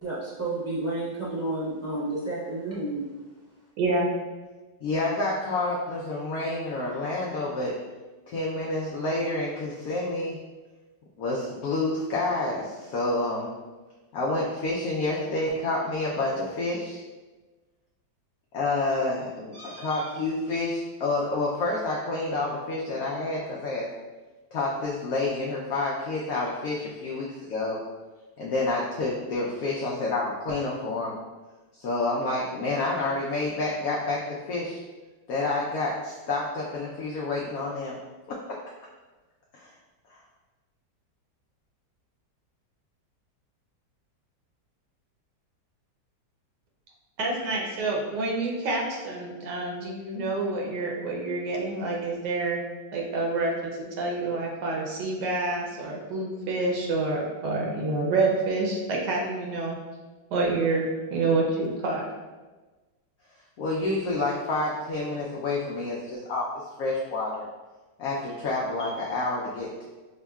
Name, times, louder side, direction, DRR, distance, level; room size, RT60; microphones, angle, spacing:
voice 1, 0.0-3.1 19.5-20.1, right 2 dB, 25° right, -9 dB, 0.3 m, -31 dB
voice 2, 3.8-4.1 47.2-52.6 52.9-59.8 60.3-62.1, right 3 dB, 75° right, -1 dB, 1.3 m, -28 dB
voice 3, 4.8-7.7 8.3-10.4 11.2-13.5 14.1-17.0 18.5-23.9 24.5-27.8 28.4-31.1 31.8-34.8 35.3-38.0 38.3-38.4 39.5-39.7 40.1-40.2 63.6-67.4 68.0-69.9, left 2 dB, 70° left, -4 dB, 0.9 m, -29 dB
6.1 x 2.1 x 2.3 m, 1.2 s
omnidirectional pair, 1.9 m